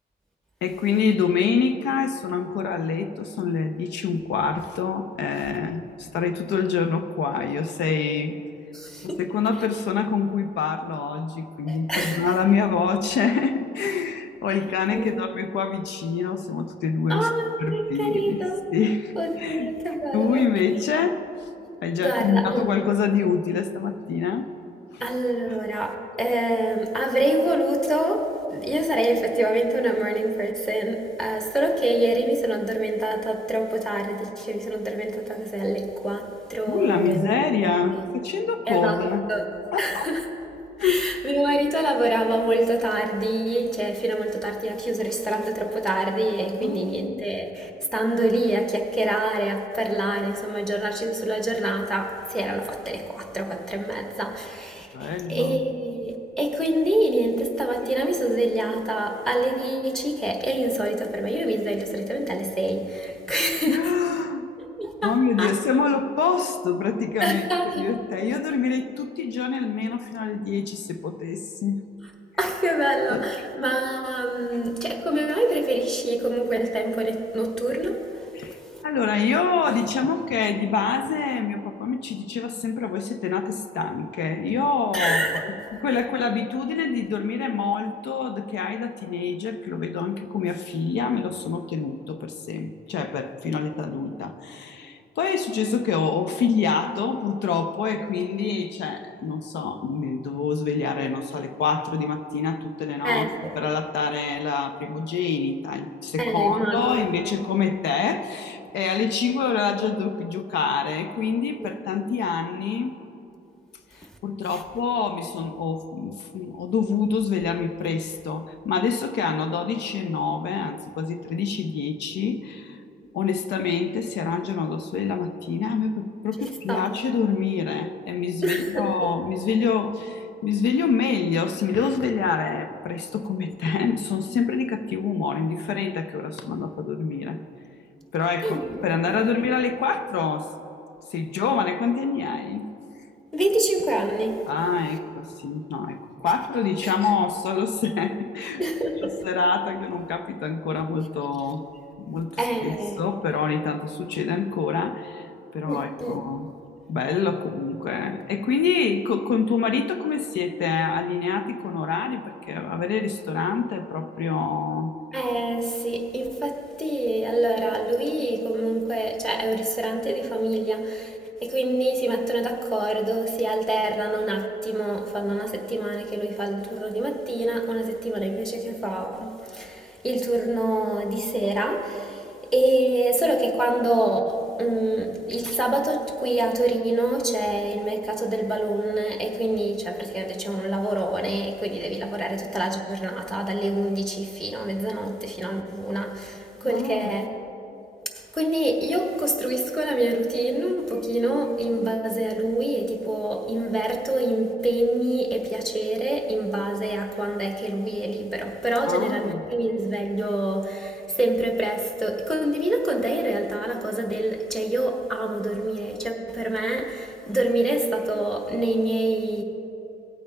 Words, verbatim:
E quindi domenica e sono ancora a letto, sono le dieci e un quarto, eh, starei tutto il giorno qua. Io sei la seconda persona con cui parlo oggi, quindi perdona la mia voce. Ho il cane che dorme qua vicino, siamo tutti e due Ah, super che pigri, carino! sì. Oddio, che Tu bello! invece hai già Guarda, combinato qualcosa di utile stamattina? allora, ehm, avrei voluto, io sarei effettivamente una morning person, eh, solo che ieri mi sono addormentata troppo tardi, cioè mi sono addormentata così alle Uh, la quattro del miseria! pomeriggio. Facendo cosa? Esatto. Mio marito lavorava molto tardi, cioè fino a molto tardi ha chiuso il ristorante troppo tardi e quindi niente, stando lì a chiacchierare, a parlare, insomma, aggiornarci sulla giornata, si erano fatte le quattro, quattro e mezza. Bello. E, e quindi niente, stamattina mi sono svegliata alle dieci, che è insolito per me, io mi sveglio solitamente alle sei. Oh mio Dio, siamo all'opposto praticamente io e te. Io dormirei tutti i giorni almeno fino alle dieci se potessi. Ah, che bello! Ma mm, cioè, come mai preferisci comunque il tempo ne- notturno? Allora, io diciamo che di base mio papà mi ci diceva sempre voi siete nate stanche. Io ho quella, quell'abitudine di dormire molto d- che hai da teenager, che lo vedo anche con mia figlia, me lo sono tenuto per sempre, cioè per- fino all'età adulta. Poi è successo che ho, ho figliato purtroppo e quindi, cioè, non so, mi dovevo svegliare, non so, alle quattro di mattina tutte le notti per Eh, allattare la primogenita. Il eh, secondo, immagino. invece, come te, e alle cinque voleva già gio- giocare, quindi per tanti anni purtroppo mi son- ho, ho dovuto svegliarmi presto, ma adesso che hanno dodici e nove, anzi quasi tredici e dieci, onestamente si arrangiano da soli la mattina, a me Ci proprio sta. piace dormire e mi sveglio, mi sveglio, mi sveglio meglio, se mi devo svegliare presto come te, sono sempre di cattivo umore, indifferente a che ora sono andata a dormire. Però ecco, per andare a dormire alle quattro sei giovane, quanti anni hai? venticinque anni. Ah, ecco, sì, no, ecco, quattro diciamo solo se faccio serata che non capita ancora molto, molto spesso, Eh, però ogni tanto succede ancora, mm, però mm. ecco, bello comunque. E quindi co- con tuo marito come siete allineati con orari? Perché avere il ristorante è proprio... Eh sì, infatti allora lui comunque, cioè è un ristorante di famiglia e quindi si mettono d'accordo, si alternano un attimo, fanno una settimana che lui fa il turno di mattina, una settimana invece che fa il turno di sera. E solo che quando mm, il sabato qui a Torino c'è il mercato del balloon e quindi cioè, praticamente c'è un lavorone e quindi devi lavorare tutta la giornata, dalle undici fino a mezzanotte, fino a una, quel che è. Oh, Quindi io costruisco la mia routine un pochino in base a lui e tipo inverto impegni e piacere in base a quando è che lui è libero, però generalmente oh. mi sveglio sempre presto. E condivido con te in realtà la cosa del, cioè io amo dormire, cioè per me dormire è stato nei miei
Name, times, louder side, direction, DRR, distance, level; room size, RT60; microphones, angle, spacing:
voice 1, 0.6-8.4 9.0-17.3 17.6-18.4 18.7-19.7 20.1-21.2 21.8-24.5 24.9-25.0 36.7-39.3 39.7-40.1 40.8-41.0 46.6-47.3 54.9-55.6 63.7-64.5 65.0-67.4 67.8-71.8 73.1-73.2 78.3-78.6 78.8-85.5 85.8-103.3 103.5-112.9 114.2-122.8 123.1-137.4 138.1-140.5 141.1-142.6 144.5-148.6 149.2-151.7 152.0-155.3 155.5-156.5 156.9-164.9 196.6-197.1 208.9-209.4, left 6 dB, 85° left, 8 dB, 0.5 m, -26 dB
voice 2, 8.7-9.2 11.7-12.3 14.9-15.2 17.1-18.6 19.2-20.4 22.0-22.6 25.0-28.2 28.5-37.3 37.8-38.0 38.7-39.0 39.3-39.4 39.8-40.2 40.8-63.8 64.8-65.1 65.4-65.5 67.2-67.9 72.4-78.0 84.9-85.4 93.8-93.9 103.0-103.3 106.2-107.1 126.4-126.9 128.4-128.9 138.4-138.6 139.1-139.3 143.3-144.3 146.8-146.9 148.6-149.1 152.4-153.0 155.7-156.1 165.1-182.2 182.5-197.3 198.3-219.4, right 1 dB, 5° left, 0 dB, 1.3 m, -26 dB
19.0 x 8.7 x 2.2 m, 2.8 s
cardioid pair, 115°, 17 cm